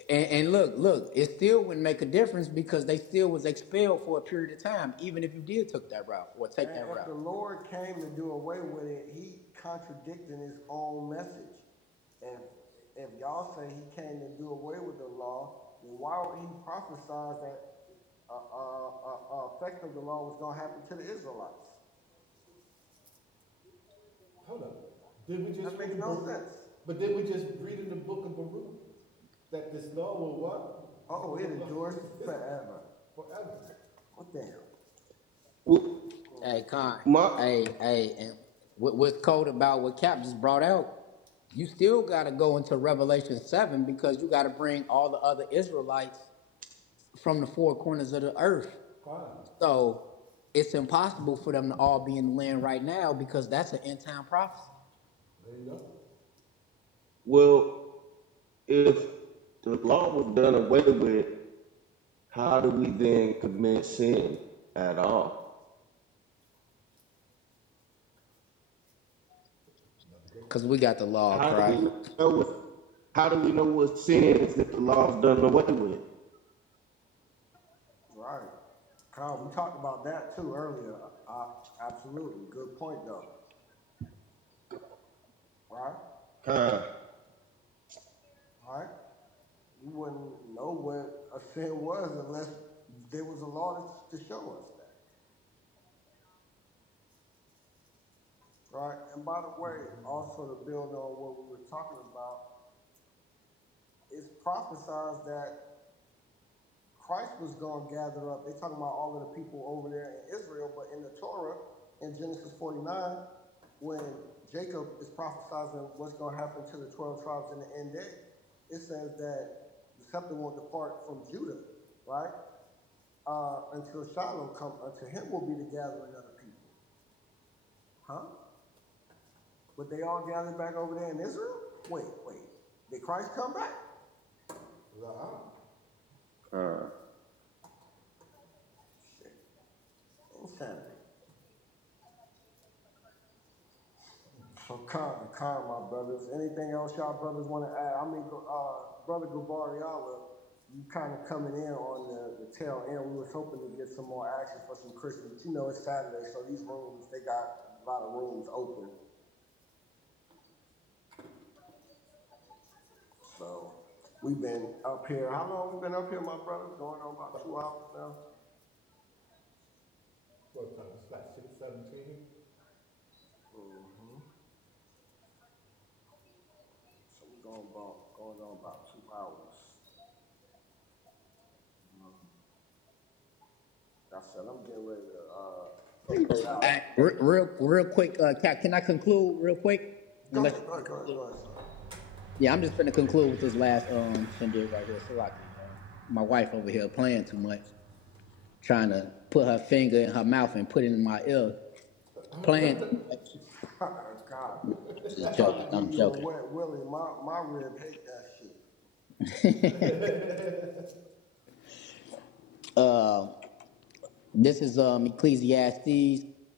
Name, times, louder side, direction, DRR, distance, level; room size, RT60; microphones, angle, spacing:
voice 1, 0.1-7.1 36.4-37.0 37.4-38.4 38.8-40.9 41.5-46.1 47.1-48.7 49.6-50.0 50.5-54.5 70.5-71.8 186.1-189.8 190.3-190.5 191.1-191.2 192.4-195.8 196.1-197.6 198.6-201.6 202.4-202.7 204.6-204.7 205.2-206.1 209.2-209.9 211.7-212.3 212.6-213.3 214.3-216.2, left 13 dB, 65° left, 17 dB, 0.4 m, -27 dB
voice 2, 6.6-11.5 12.2-12.5 12.7-15.5 15.8-17.6 18.3-21.5 23.9-24.3 25.8-26.4 31.1-32.0 32.3-32.8 34.2-34.6 36.3-36.9 77.7-77.8 78.1-78.7 79.1-83.2 85.7-86.0 88.2-88.9 89.8-92.5 92.9-94.9 98.7-102.4 104.1-105.5 107.0-111.6 112.0-113.2 113.8-114.2 114.5-118.2 118.7-119.5 120.0-121.6 122.1-122.3 123.3-126.5 128.0-128.4 129.8-131.6 131.9-132.5 132.9-133.8 138.3-138.5 139.0-139.3 140.2-141.0 142.0-142.1 143.0-143.1 144.0-144.2 144.6-150.2 150.7-158.9 161.6-162.2 162.7-162.8 163.2-163.7 164.1-168.2 173.1-174.2 176.5-176.6 177.2-180.1 181.9-182.2 184.1-185.7 186.1-186.7 190.3-191.7 203.4-204.6 205.4-208.6, left 1 dB, 10° left, 3 dB, 1.7 m, -39 dB
voice 3, 24.4-24.7 25.3-26.2 26.8-28.6 29.5-30.9 31.1-32.3 33.2-33.6 49.0-49.3 55.4-55.8 70.0-70.6 99.6-100.0 114.0-114.1 134.5-134.7 134.9-135.4 137.8-137.9 144.3-144.4 161.2-161.3 170.5-171.2 171.6-172.2 178.6-178.7 186.4-186.5 191.3-192.0 192.3-192.5 202.3-202.9 204.8-205.6 209.6-210.9, right 1 dB, 25° right, 0 dB, 4.8 m, -38 dB
voice 4, 57.3-57.7 58.7-59.0 59.7-61.2 62.3-64.4 64.8-65.3 71.3-71.9 72.2-72.4 73.1-76.0 84.7-84.8 86.4-86.9 87.9-88.0 136.5-136.9, right 7 dB, 45° right, 10 dB, 0.6 m, -24 dB
sound 1, 191.3-202.4, right 5 dB, 65° right, 1.7 m, -47 dB
25.5 x 8.6 x 3.9 m, 1.1 s
cardioid pair, 90°, 20 cm